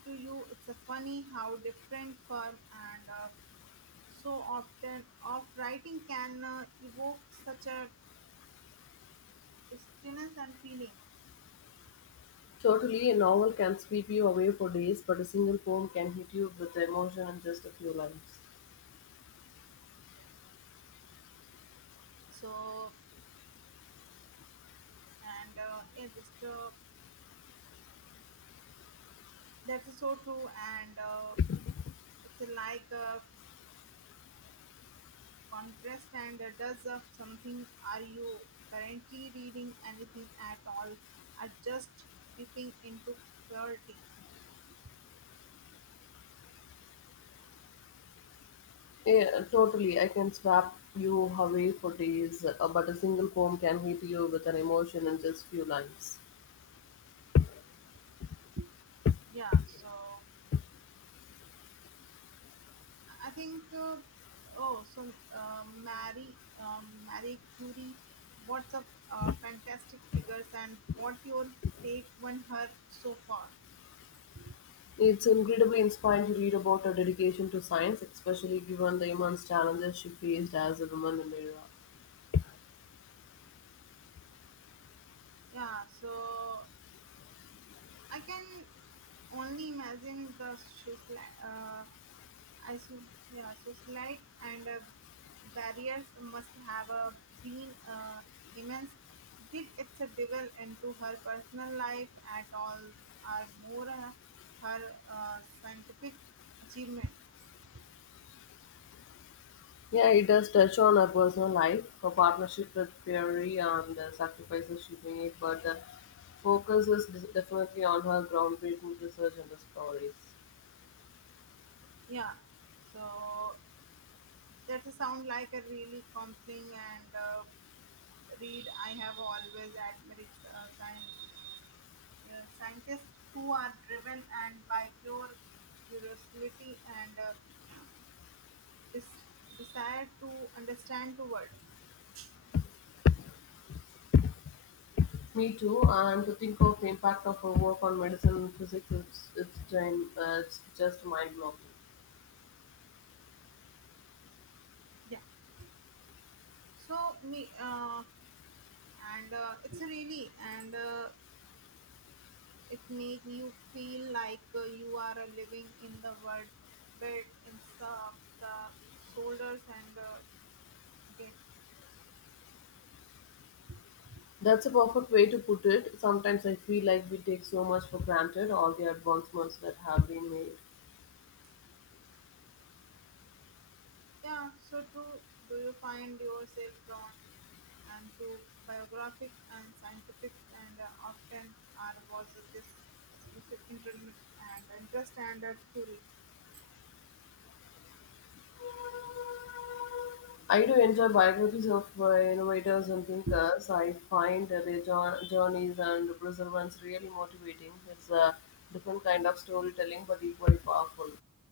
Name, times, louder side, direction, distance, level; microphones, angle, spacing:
voice 1, 0.0-3.3 4.2-7.2 7.5-7.9 9.7-9.8 10.0-10.9 22.4-22.9 25.2-26.1 26.4-26.7 29.6-31.4 32.4-33.2 35.5-38.4 38.7-41.0 41.4-41.8 42.4-43.2 43.5-43.8 58.6-58.7 59.3-60.2 63.1-64.0 64.5-68.0 68.4-71.5 71.8-73.5 74.3-74.5 85.5-86.7 88.1-88.6 89.3-91.9 92.6-94.9 95.5-97.2 97.4-98.2 98.5-98.9 99.5-102.9 103.2-104.1 104.6-106.2 106.7-107.1 122.1-122.4 122.9-123.6 124.7-127.4 128.3-131.6 132.2-133.1 133.3-135.4 135.9-137.3 137.7-137.9 138.9-139.0 139.5-141.5 142.2-142.3 155.1-155.2 156.9-158.0 159.0-161.1 162.7-166.5 167.0-168.1 168.4-168.7 169.2-170.2 171.2-171.3 173.7-173.8 184.2-185.2 185.5-187.1 187.9-190.0 190.5-192.6 193.3-193.4 193.7-194.1 194.4-196.0 203.3-203.5, right 4 dB, 75° right, 1.7 m, -41 dB
voice 2, 12.6-18.2 31.4-31.6 49.1-55.9 57.3-57.5 59.1-59.2 59.5-59.6 60.5-60.6 69.2-69.4 70.1-70.2 75.0-78.0 78.3-81.6 82.3-82.4 109.9-115.8 116.4-119.5 119.8-120.1 142.5-142.6 143.0-143.1 144.1-144.3 145.0-145.1 145.3-149.1 149.4-150.5 150.8-151.6 174.4-180.6 198.6-200.2 200.5-207.7 208.1-208.4 208.9-211.2, left 8 dB, 60° left, 0.3 m, -29 dB
head